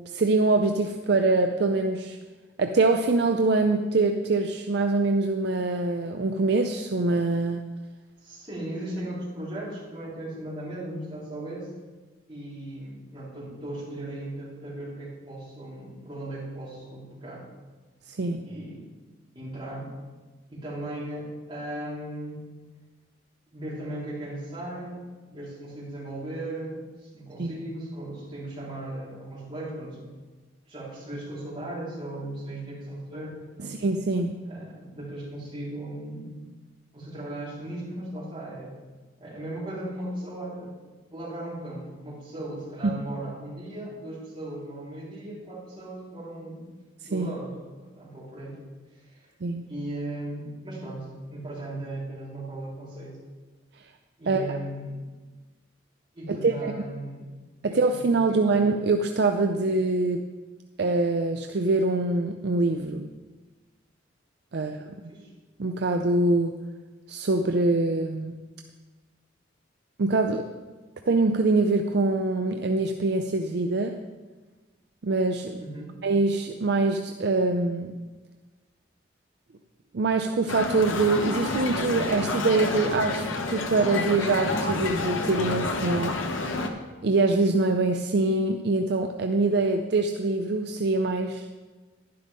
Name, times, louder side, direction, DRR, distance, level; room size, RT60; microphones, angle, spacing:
voice 1, 0.1-2.2 2.6-7.6 18.1-18.4 27.4-27.5 33.7-34.3 42.8-42.9 47.1-47.3 49.4-49.6 54.3-54.4 56.4-56.7 57.6-60.2 60.8-63.1 64.5-64.9 65.6-66.6 67.1-68.3 70.0-70.5 71.0-74.0 75.0-75.6 76.0-77.9 79.9-86.6 87.0-91.5, right 3 dB, 55° right, 5 dB, 0.5 m, -24 dB
voice 2, 8.2-11.7 12.3-17.4 18.2-18.9 19.3-19.9 20.5-22.4 23.5-25.0 25.3-30.0 30.7-33.8 34.5-36.3 36.9-38.7 39.2-40.7 41.1-46.6 47.1-48.6 49.0-49.3 49.6-53.2 54.2-55.0 56.1-57.3 57.7-58.4 65.1-65.3 75.6-75.9, right 1 dB, 25° right, -8 dB, 4.1 m, -37 dB
sound 1, 80.5-86.7, left 2 dB, 90° left, 1.1 m, -29 dB
11.0 x 10.5 x 3.6 m, 1.3 s
head